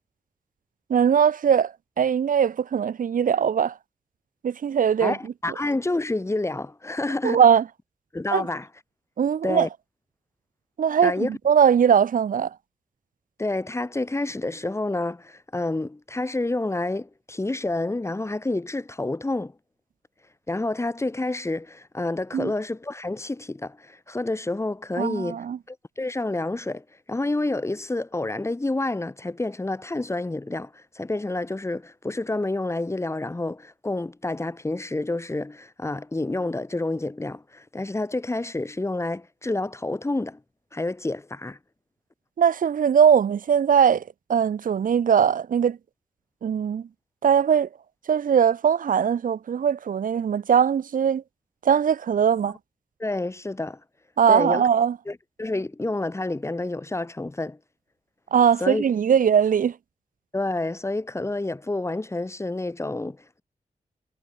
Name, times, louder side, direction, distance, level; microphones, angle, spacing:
voice 1, 0.9-3.7 4.4-5.1 7.2-7.6 8.3-8.4 9.2-9.7 10.8-12.5 22.3-22.5 25.0-25.6 42.4-44.0 44.3-45.8 46.4-46.8 47.2-47.7 48.1-51.2 51.6-52.5 54.2-54.9 58.3-59.7, right 8 dB, 80° right, 1.5 m, -20 dB
voice 2, 5.0-7.4 8.1-8.7 9.4-9.7 11.0-11.3 13.4-19.5 20.5-40.4 40.7-41.6 53.0-53.8 54.3-54.7 55.1-57.6 58.6-58.8 60.3-63.4, left 2 dB, 20° left, 7.9 m, -29 dB
wide cardioid pair, 120°, 14 cm